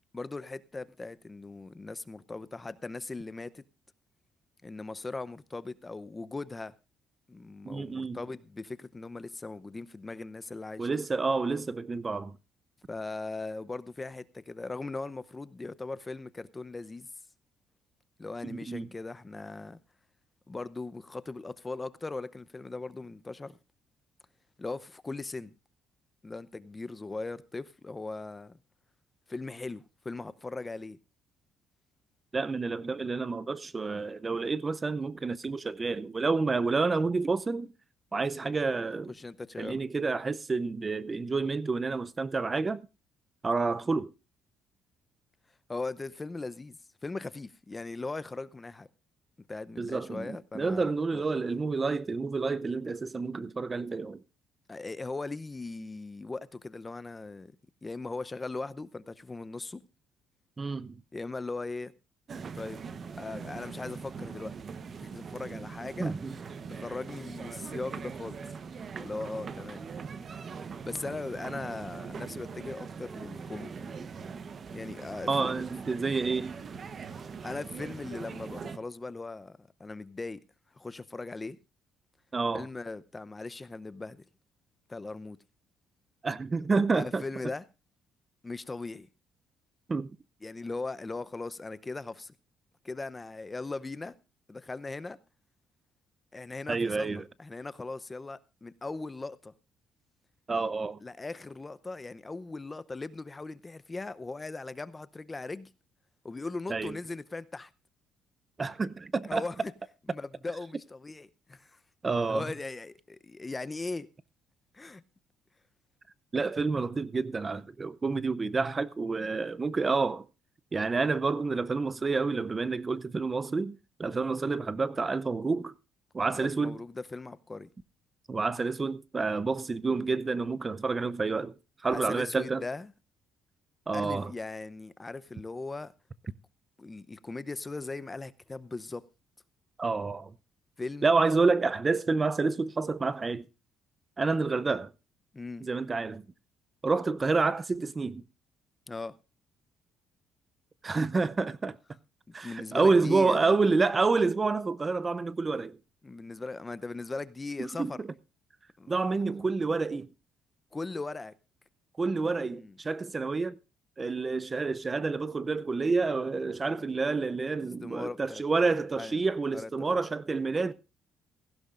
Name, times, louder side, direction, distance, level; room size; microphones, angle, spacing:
voice 1, 0.1-3.6 4.6-6.7 7.3-10.9 12.9-17.1 18.2-19.8 20.5-23.6 24.6-25.5 26.2-28.6 29.3-31.0 39.1-39.8 45.7-46.8 47.0-48.9 49.5-51.3 54.7-57.5 57.8-59.8 61.1-61.9 62.5-62.8 63.2-64.5 65.0-66.1 66.7-68.4 69.0-69.8 70.8-73.8 74.7-75.7 77.4-80.4 80.8-81.6 82.5-84.2 84.9-85.4 86.9-87.6 88.4-89.1 90.4-92.3 92.8-94.2 94.5-95.2 96.3-99.5 101.0-105.7 106.2-107.7 109.3-109.7 110.1-111.8 112.3-114.1 114.7-115.0 126.3-127.7 131.9-132.9 133.9-135.9 136.8-139.0 140.8-141.1 145.3-145.7 148.9-149.1 152.3-153.6 156.0-158.0 158.8-159.1 160.7-161.3 162.2-162.8 167.8-168.4 169.0-169.2 169.5-169.7, left 3 dB, 20° left, 0.7 m, -39 dB
voice 2, 7.6-8.2 10.8-12.4 18.4-18.9 32.3-37.7 38.1-39.1 39.6-42.8 43.4-44.1 49.8-54.2 60.6-61.0 66.0-66.4 75.3-76.6 82.3-82.7 86.2-87.2 89.9-90.2 96.7-97.2 100.5-101.0 106.7-107.0 108.6-109.4 112.0-112.5 116.3-120.3 120.7-125.7 126.1-126.8 128.3-131.5 131.8-132.6 133.9-134.3 139.8-140.3 141.0-143.4 144.2-144.9 145.6-146.3 146.8-148.2 150.8-151.8 152.3-155.8 157.6-158.1 158.9-160.1 162.0-163.6 164.0-170.7, right 4 dB, 25° right, 0.6 m, -29 dB
sound 1, 62.3-78.8, right 5 dB, 45° right, 0.9 m, -41 dB
17.0 x 15.5 x 2.5 m
cardioid pair, 95°, 0 cm